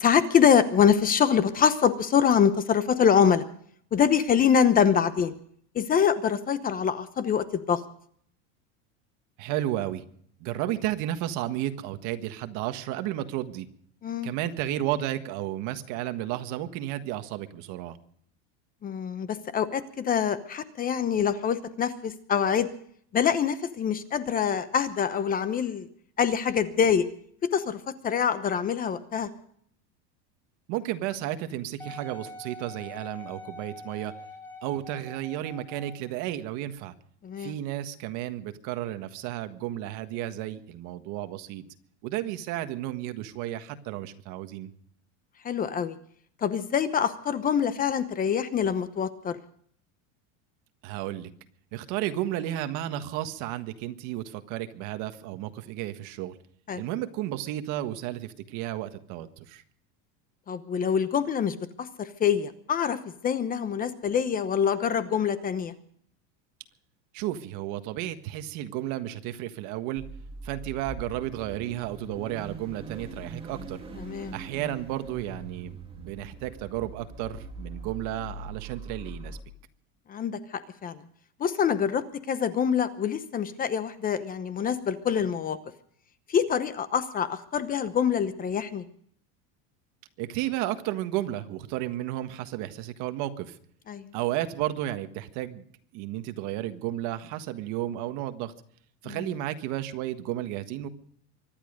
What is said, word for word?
ساعات كده وأنا في الشغل باتعصب بسرعة من تصرفات العملاء وده بيخليني أندم بعدين، إزاي أقدر أسيطر على أعصابي وقت الضغط؟ حلو أوي. جربي تاخدي نفس عميق أو تعدي لحد عشرة قبل ما تردي. إمم، كمان تغيير وضعك أو مسك قلم للحظة ممكن يهدي أعصابك بسرعة. إمم، بس أوقات كده حتى يعني لو حاولت أتنفس أو أعِد بالاقي نفسي مش قادرة أهدى أو العميل قال لي حاجة تضايق، في تصرفات سريعة أقدر أعملها وقتها؟ ممكن بقى ساعتها تمسكي حاجة بسيطة زي قلم أو كوباية مية، أو تغيري مكانك لدقايق لو ينفع. في تمام. ناس كمان بتكرر لنفسها جملة هادية زي الموضوع بسيط، وده بيساعد إنهم يهدوا شوية حتى لو مش متعودين. حلو أوي. طب إزاي بقى أختار جملة فعلًا تريحني لمّا أتوتر؟ هقولك، اختاري جملة ليها معنى خاص عندك انتي وتفكرك بهدف أو موقف إيجابي في الشغل. حلو. المهم تكون بسيطة وسهلة تفتكريها وقت التوتر. طب ولو الجملة مش بتأثّر فيّا، أعرف إزاي إنها مناسبة ليّا والّا أجرّب جملة تانية؟ شوفي، هو طبيعي تحسي الجملة مش هتفرق في الأول، فانت بقى جربي تغيريها أو تدوري على جملة تانية تريحك أكتر. تمام. أحيانا برضو يعني بنحتاج تجارب أكتر من جملة علشان تلاقي اللي يناسبك. عندك حق فعلًا. بُص أنا جرّبت كذا جملة ولسه مش لاقية واحدة يعني مناسبة لكل المواقف. في طريقة أسرع أختار بيها الجملة اللي تريحني؟ اكتبي بقى أكتر من جملة واختاري منهم حسب إحساسِك أو الموقف. أيوه. أوقات برضه يعني بتحتاج إن أنتِ تغيّري الجملة حسب اليوم أو نوع الضغط، فخلّي إمم. معاكِ بقى شوية جُمل جاهزين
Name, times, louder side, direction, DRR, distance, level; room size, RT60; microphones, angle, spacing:
voice 1, 0.0-3.4 3.9-5.3 5.7-7.8 14.0-14.3 18.8-22.7 23.1-25.9 26.2-27.1 27.4-29.3 37.2-37.5 45.4-46.0 46.4-49.4 56.7-56.8 60.5-65.7 74.0-74.3 80.1-81.0 81.4-85.6 86.3-88.8 93.9-94.1 99.0-99.3, left 7 dB, 25° left, 12 dB, 0.9 m, -25 dB
voice 2, 9.4-10.0 10.4-13.7 14.2-18.0 30.7-34.1 34.6-36.9 37.4-41.6 42.0-44.7 50.8-51.3 51.7-56.4 56.7-59.6 67.1-70.0 70.4-73.8 74.3-79.4 90.2-93.6 94.1-95.7 95.9-98.5 99.0-100.9, right 13 dB, 55° right, 9 dB, 1.6 m, -33 dB
Wind instrument woodwind instrument, 31.8-36.1 36.8-36.9, left 2 dB, 5° left, 1.8 m, -44 dB
Car / Idling / Accelerating revving vroom, 70.0-79.4, right 2 dB, 15° right, 2.1 m, -42 dB
24.5 x 11.0 x 5.2 m, 0.62 s
supercardioid pair, 155°, 37 cm